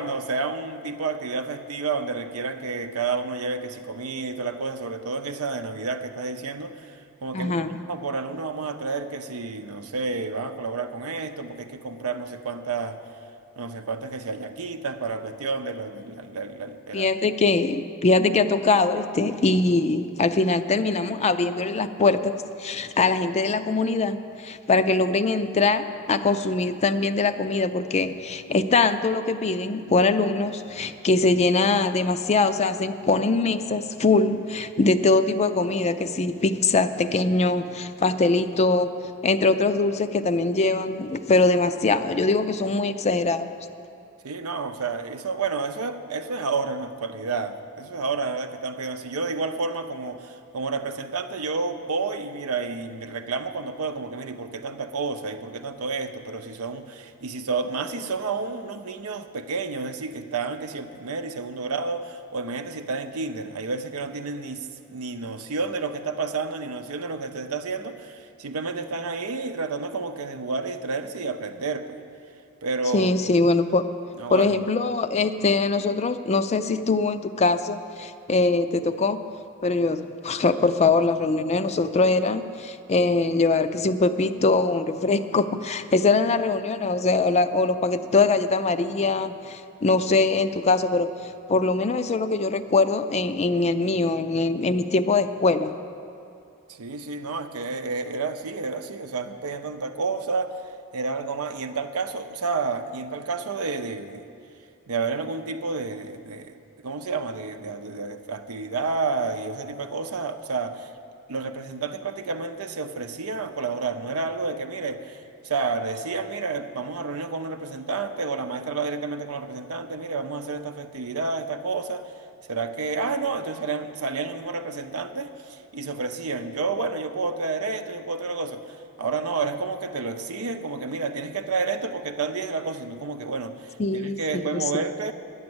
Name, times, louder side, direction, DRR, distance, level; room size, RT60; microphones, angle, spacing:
voice 1, 0.0-13.0 13.6-17.1 44.2-72.0 72.6-73.1 74.2-74.5 96.7-100.6 100.9-104.2 104.9-106.6 106.8-110.9 111.3-122.1 122.5-135.1, right 4 dB, 80° right, 8 dB, 0.7 m, -30 dB
voice 2, 7.3-7.8 16.9-43.5 72.9-73.8 74.3-79.2 79.6-95.7 133.8-134.6, left 3 dB, 30° left, 11 dB, 0.4 m, -22 dB
11.0 x 9.5 x 7.9 m, 2.5 s
head